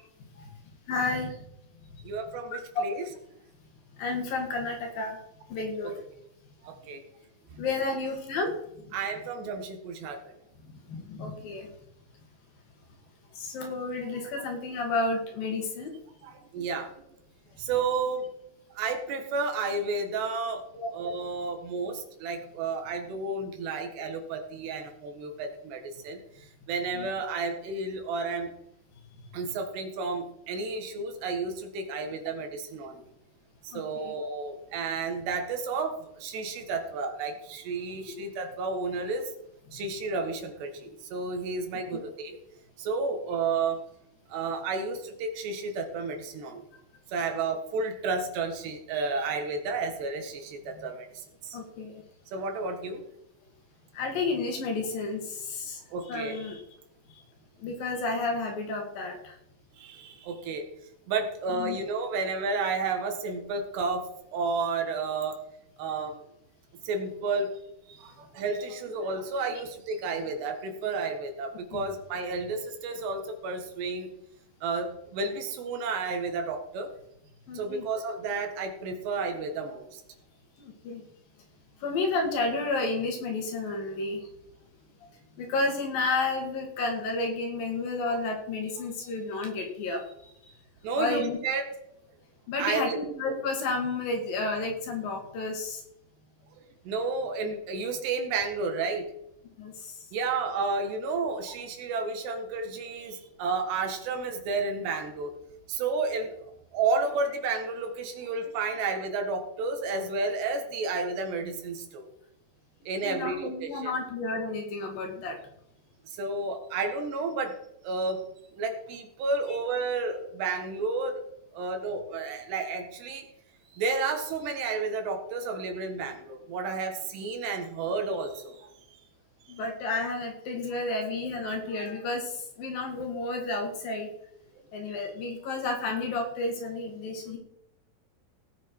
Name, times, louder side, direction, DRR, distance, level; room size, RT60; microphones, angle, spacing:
voice 1, 0.9-1.4 3.9-5.2 5.5-6.0 7.5-8.6 8.8-9.0 10.7-11.7 13.4-15.9 20.8-20.9 26.9-27.1 33.7-34.1 38.1-38.2 41.4-41.5 41.9-42.0 51.5-52.0 53.9-55.8 56.1-56.6 57.1-57.2 57.6-59.4 61.5-61.8 71.7-71.8 77.5-77.9 80.6-81.0 81.8-84.3 85.4-90.3 91.0-91.4 92.5-95.8 99.6-100.0 113.0-115.4 129.5-134.1 134.7-137.4, left 3 dB, 60° left, 3 dB, 3.6 m, -31 dB
voice 2, 2.0-3.0 6.6-7.0 8.9-10.4 16.2-16.9 17.6-18.3 18.8-20.6 20.9-28.5 29.3-33.0 33.6-39.2 39.7-42.4 42.8-43.8 44.3-46.6 47.1-51.6 52.3-53.0 55.9-56.4 59.8-60.7 61.1-64.0 64.3-65.4 65.8-66.3 66.8-67.5 67.9-74.1 74.6-76.9 77.5-80.0 90.8-91.7 92.6-93.0 96.9-99.0 100.1-105.3 105.7-106.4 106.7-112.1 112.9-113.9 116.1-117.5 117.8-118.2 118.6-121.2 121.5-123.3 123.7-129.0, right 4 dB, 80° right, 5 dB, 3.8 m, -31 dB
17.5 x 8.2 x 4.6 m, 0.80 s
omnidirectional pair, 4.9 m